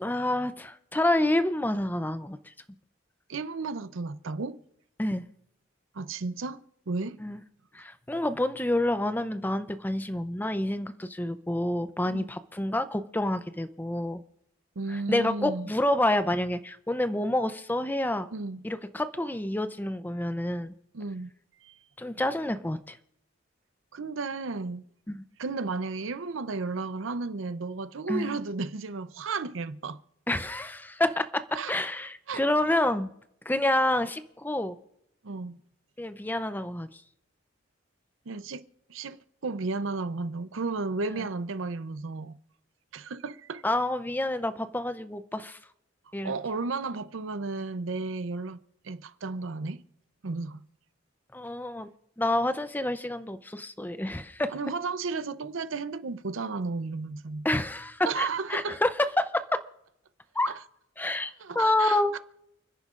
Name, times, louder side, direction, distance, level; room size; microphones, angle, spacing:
voice 1, 0.0-2.4 5.0-5.2 7.2-7.4 7.7-14.2 14.9-18.3 18.6-20.7 22.0-23.0 25.1-25.2 28.1-28.4 30.3-31.4 31.7-33.1 33.5-34.8 36.0-37.0 43.6-45.6 46.1-46.3 51.3-51.9 52.2-54.5 57.4-58.9 59.2-59.4 60.3-60.5 61.0-62.2, left 1 dB, 10° left, 0.6 m, -28 dB
voice 2, 3.3-4.6 5.9-6.6 6.9-7.2 12.1-12.3 14.8-15.7 18.3-18.6 20.9-21.3 21.6-21.8 23.9-24.8 25.4-30.0 31.5-31.7 32.3-32.4 35.2-35.6 38.3-38.6 38.9-42.4 42.9-43.6 46.2-49.8 50.2-50.6 54.5-57.5 58.0-58.8 60.5-60.6 61.4-62.0, right 3 dB, 90° right, 0.6 m, -33 dB
30.0 x 10.5 x 2.5 m
head